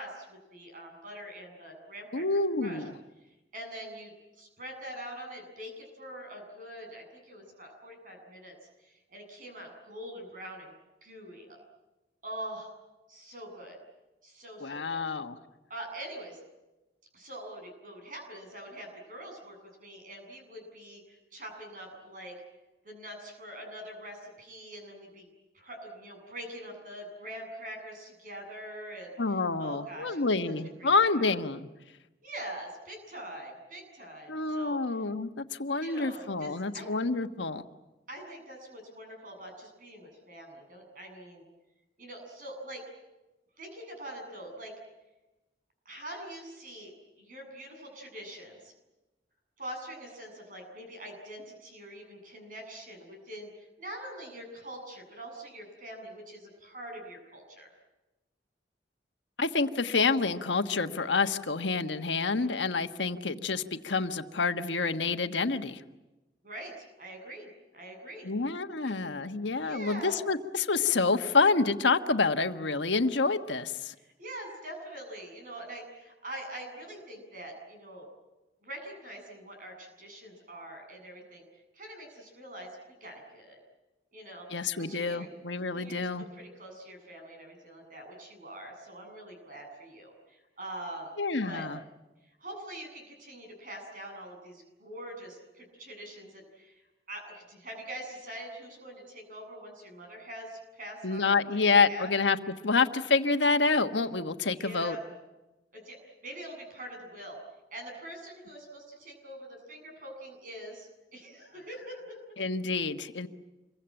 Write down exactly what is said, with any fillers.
crust with the, um, butter and the graham crackers crushed, Ooh. and then you spread that out on it, bake it for a good I think it was about forty-five minutes, and it came out golden brown and gooey. Uh, oh, so good. So, so good. Wow. Uh, anyways, so what would what would happen is I would have the girls work with me, and we would be chopping up, like, the nuts for another recipe, and then we'd be pr you know, breaking up the graham crackers together, and oh Oh, gosh, it was such lovely. a great time. Bonding. Yes, big time, big time. So, Oh, that's you know, wonderful. just That's I wonderful. I think that's what's wonderful about just being with family. Don't I mean, you know, so like thinking about it though, like how do you see your beautiful traditions fostering a sense of like maybe identity or even connection within not only your culture but also your family, which is a part of your culture? I think the family and culture for us go hand in hand, and I think it just becomes a part of your innate identity. Right. I agree. I agree. Yeah, yeah. Well, this Yeah. was this was so fun to talk about. I really enjoyed this. Yes, definitely. You know, and I I I really think that, you know, recognizing what our traditions are and everything kind of makes us realize we got it good. You know, Yes, we so do. you're We really you're do. still pretty close to your family and everything like that, which you are. So I'm really glad for you. Um, but Yeah. hopefully you can continue to pass down all of these gorgeous c- traditions. And uh, c- have you guys decided who's going to take over once your mother has passed on Not what you yet. We're have? gonna have to we'll have to figure that out, won't we? We'll take a vote. Yeah. It's yeah, maybe it'll be part of the will. And the person who is supposed to take over the finger poking is Indeed.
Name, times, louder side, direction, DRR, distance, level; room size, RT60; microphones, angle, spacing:
voice 1, 0.0-2.8 3.5-8.5 8.8-10.7 11.0-11.6 12.2-12.7 13.1-13.8 14.2-15.0 15.7-16.4 17.1-22.4 22.8-25.3 25.5-29.1 29.6-30.3 30.8-31.3 32.2-34.8 35.8-36.9 38.1-41.4 42.0-42.8 43.6-44.8 45.8-48.7 49.6-57.7 66.4-68.3 68.8-68.9 69.6-70.2 74.0-78.1 78.6-81.4 81.7-82.7 83.0-83.6 84.1-84.5 84.8-85.3 85.7-91.1 91.4-91.7 92.4-96.8 97.1-102.1 104.5-105.0 105.7-107.4 107.7-112.3, right 1 dB, 45° right, 3 dB, 7.9 m, -44 dB
voice 2, 2.1-2.9 14.6-15.4 29.2-31.7 34.3-37.6 59.4-65.8 68.2-73.9 84.5-86.3 91.2-91.8 101.0-102.4 102.6-105.0 112.4-113.3, left 4 dB, 85° left, 7 dB, 1.4 m, -28 dB
27.5 x 23.5 x 8.9 m, 1.0 s
head